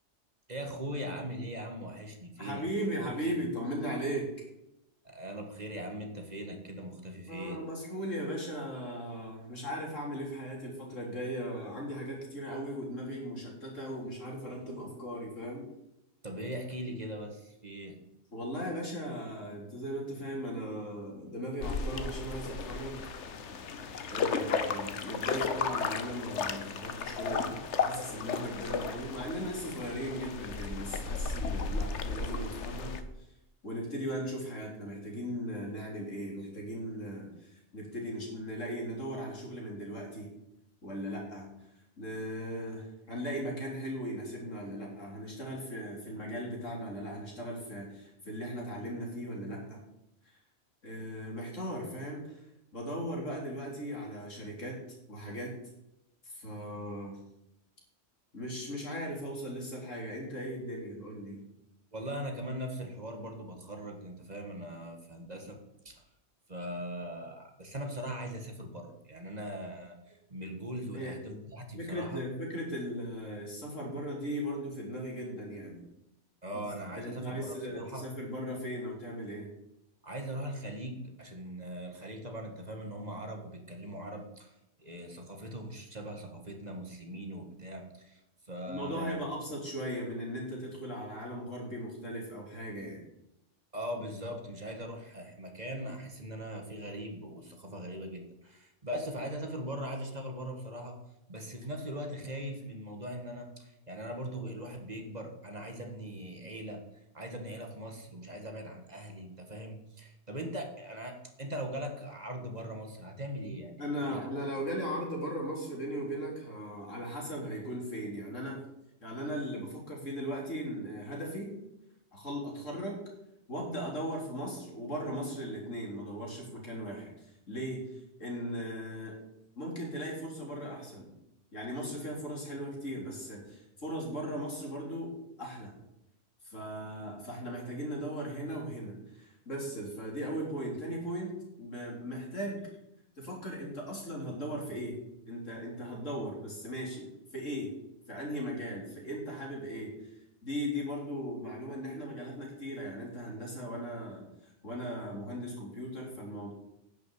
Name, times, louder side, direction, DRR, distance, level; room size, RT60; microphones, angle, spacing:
voice 1, 0.5-2.6 3.2-3.4 5.0-7.6 16.2-18.0 61.9-65.6 65.8-66.0 66.5-72.3 76.4-78.0 80.0-88.2 88.5-89.3 93.7-101.0 101.3-106.8 107.1-114.2, equal, 35° right, 3 dB, 1.8 m, -40 dB
voice 2, 2.4-4.3 7.3-15.6 18.3-23.0 24.1-33.0 33.6-40.3 40.8-41.5 42.0-49.8 50.2-50.4 50.8-52.4 52.7-54.8 55.1-55.5 56.2-57.2 58.3-61.4 70.9-71.2 71.8-75.8 76.5-76.7 77.0-79.5 88.7-93.0 113.8-118.6 119.0-121.6 122.1-123.0 123.5-129.1 129.6-131.1 131.5-135.1 135.4-135.7 136.4-142.7 143.2-147.7 148.1-150.1 150.4-156.5, equal, 85° left, -2 dB, 4.0 m, -38 dB
sound 1, 21.6-33.0, left 5 dB, 70° left, 1.2 m, -34 dB
10.5 x 6.6 x 8.4 m, 0.88 s
omnidirectional pair, 1.3 m